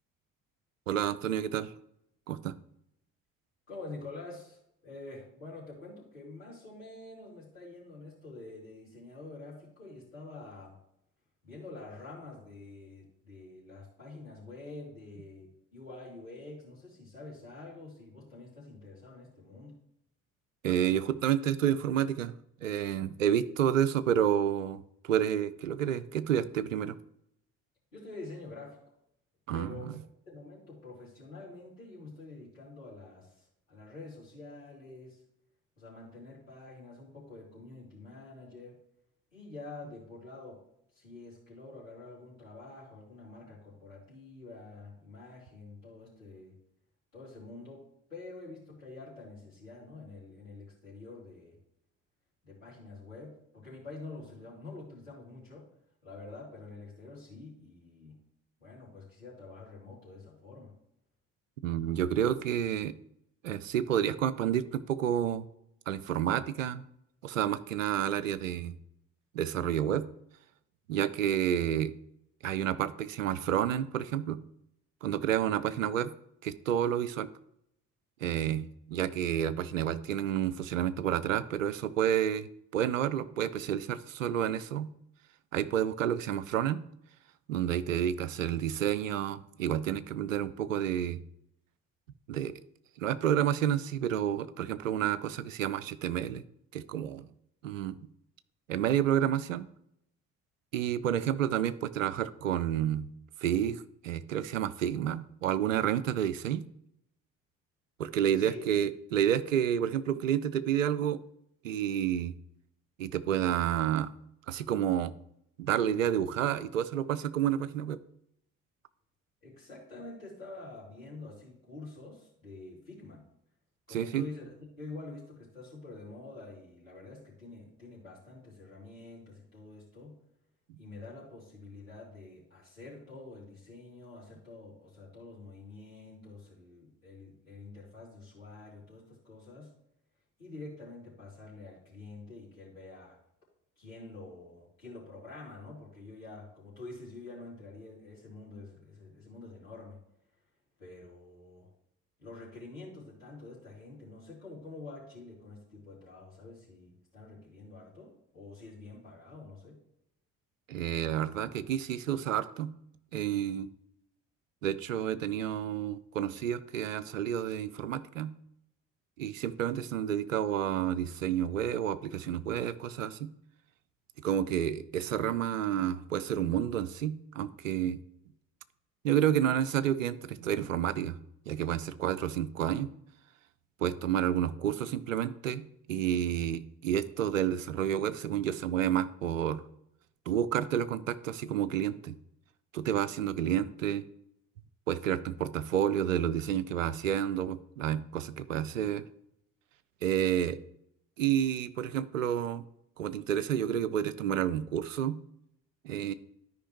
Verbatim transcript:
Hola Antonio, ¿qué tal? ¿Cómo estás? ¿Cómo es, Nicolás? Eh, bueno, te cuento que más o menos me está yendo en esto de, de diseñador gráfico y estaba viendo las ramas de, de las páginas web, de U I, U X. No sé si sabes algo, si vos también estás interesado en este mundo. Eh, yo justamente estudio informática. Eh, he visto de eso, pero tú eres, ¿qué lo que eres? ¿Qué estudiaste primero? Yo estoy de diseño gráfico, pero en Ah, este momento profesionalmente yo me estoy dedicando a las, a las redes sociales, o sea, mantener páginas, un poco de community manager y ya de por lado, si es que logro agarrar algún trabajo, alguna marca corporativa, imagen, todo este, todo ese mundo, pero he visto que hay harta necesidad, ¿no? En el, en el exterior de, de páginas web, porque en mi país no lo utilizamos, no lo utilizamos mucho, la verdad, pero en el exterior sí, y bueno, pues quisiera trabajar remoto de esa forma. mm, yo creo que eh, sí, podrías como expandirte un poco a la informática, o sea, más que nada al área de desarrollo web, ya que hay una parte que se llama el frontend, por ejemplo, cuando creas una página web, que es todo lo visual. Eh, ya que las páginas igual tienen un funcionamiento por atrás, pero eso puede, puedes no verlo, puedes especializarse solo en eso. Ahí puedes buscar lo que se llama frontend, donde ahí te dedicas a hacer el diseño. Igual tienes que aprender un poco de, de, no es programación en sí, pero por ejemplo una cosa que se llama H T M L, que es como mm, en medio de programación. Y por ejemplo también puedes trabajar con Fig, eh, creo que se llama Figma, o algunas herramientas de diseño. Porque la idea es Sí, que, la idea es que, por ejemplo, un cliente te pide algo y, y te pueda, así como dar la idea dibujada y todo eso lo pasa como una página web. exactamente estaba viendo así cursos de Figma. Sí, Como tú sí. dices, yo igual he visto que está súper de moda y la verdad es que tiene, tiene bastantes herramientas y todo esto y me da la posibilidad de hacer todo el diseño, hacer todo, o sea, todos los movimientos, el, el, el interfaz de usuario, todas estas cosas y directamente pasarle al cliente y que él vea quién lo, quién lo programa, ¿no? Porque yo ya, como tú dices, yo ya no entraría, ese mundo es, ese, ese mundo es enorme, pero los requerimientos de tanto de esta gente, no sé cómo, cómo va Chile con este tipo de trabajo, ¿sabes si están requiriendo harto o si es bien pagado, no sé? Eh, la verdad que aquí sí se usa harto. Eh, de hecho, he tenido conocidos que han salido de informática y simplemente se han dedicado a diseño web o aplicaciones web, cosas así. Y como que esa rama puede ser un mundo en sí, aunque yo creo que no es necesario que entres a estudiar informática, ya que pueden ser cuatro o cinco años. Puedes tomar algunos cursos simplemente y, y esto del desarrollo web, según yo, se mueve más por tú buscarte los contactos así como cliente. Tú te vas haciendo cliente, puedes crearte un portafolio de los diseños que vas haciendo, las cosas que puedes hacer. Eh, y, por ejemplo, como te interesa, yo creo que podrías tomar algún curso. eh,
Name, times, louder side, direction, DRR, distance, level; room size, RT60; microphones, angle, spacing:
voice 1, 0.9-1.7 2.3-2.5 20.6-22.3 22.6-27.0 29.5-29.9 61.6-62.9 63.4-65.5 65.9-66.8 67.2-68.8 69.3-70.1 70.9-71.9 72.4-74.4 75.0-76.1 76.4-77.3 78.2-84.9 85.5-86.8 87.5-91.2 92.3-92.5 93.0-96.4 96.7-97.2 97.6-98.0 98.7-99.7 100.7-103.1 103.4-106.6 108.0-111.2 111.6-112.3 113.0-114.1 114.5-115.1 115.6-118.0 123.9-124.2 160.7-162.7 163.1-163.7 164.6-168.3 169.2-173.3 174.2-178.0 179.0-181.2 181.5-182.9 183.8-189.6 190.3-192.2 192.7-194.0 194.9-199.0 200.0-200.6 201.2-202.6 203.0-205.2 205.8-206.1, right 10 dB, 80° right, 16 dB, 0.5 m, -30 dB
voice 2, 3.7-10.8 11.4-19.8 27.9-28.8 29.5-35.2 35.8-38.8 39.3-40.6 40.9-46.5 47.1-51.6 52.4-55.7 56.0-58.2 58.6-60.7 108.3-108.6 119.4-123.2 123.9-130.2 130.8-139.7 140.4-143.2 143.8-150.0 150.8-151.7 152.2-159.8, left 3 dB, 80° left, -8 dB, 3.0 m, -47 dB
13.0 x 5.1 x 3.1 m, 0.78 s
figure-of-eight pair, 50°, 39 cm